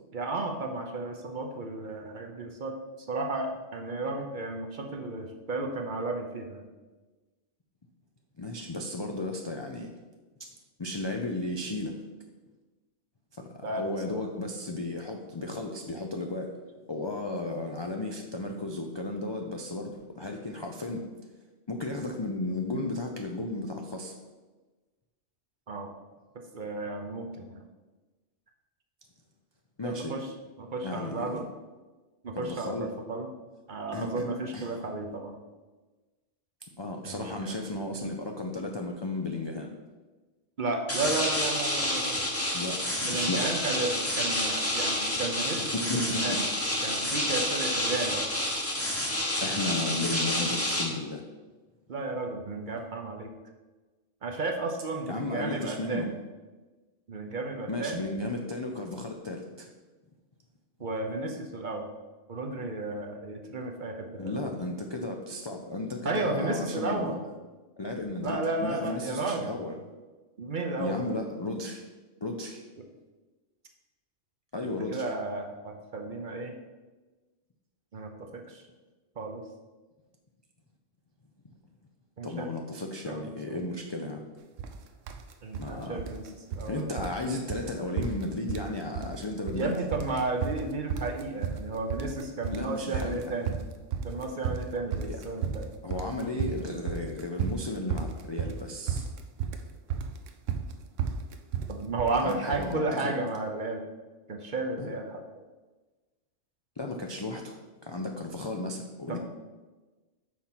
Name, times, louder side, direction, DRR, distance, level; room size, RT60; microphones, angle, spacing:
voice 1, 0.1-6.7 13.6-14.2 25.7-25.9 26.5-27.6 29.8-30.3 30.6-31.4 32.2-33.3 33.7-35.3 37.0-37.5 40.6-42.4 43.0-46.4 46.8-48.3 51.9-53.3 54.2-56.1 57.1-58.0 60.8-61.9 62.3-64.5 66.0-67.2 68.2-69.6 70.4-71.2 74.6-76.5 77.9-78.6 79.2-79.4 82.2-82.5 83.0-83.6 85.4-86.3 86.5-86.9 89.5-93.6 94.0-95.6 101.7-103.9 104.3-105.2 109.1-109.2, right 3 dB, 50° right, 3 dB, 0.7 m, -33 dB
voice 2, 8.4-9.9 10.8-11.9 13.3-16.6 16.9-21.1 21.7-24.1 29.8-30.1 30.8-31.4 32.3-32.9 33.9-34.3 34.5-34.8 36.8-39.7 42.5-43.4 45.6-46.4 49.4-51.2 55.1-56.1 57.7-59.7 64.2-67.1 67.8-69.8 70.8-71.8 72.2-72.6 74.5-75.1 82.2-84.3 85.6-86.0 86.7-89.8 92.5-93.3 95.1-95.2 95.8-99.1 102.2-103.1 104.8-104.9 106.8-109.2, left 2 dB, 45° left, 2 dB, 0.3 m, -34 dB
sound 1, 40.9-50.8, left 1 dB, 15° left, 0.9 m, -29 dB
sound 2, 84.6-84.8 85.1-85.7 86.0-86.7 87.0-87.2 87.5-87.7 88.0-88.7 89.0-89.6 89.9-102.7, right 7 dB, 80° right, 1.0 m, -33 dB
6.0 x 4.3 x 5.8 m, 1.2 s
omnidirectional pair, 1.3 m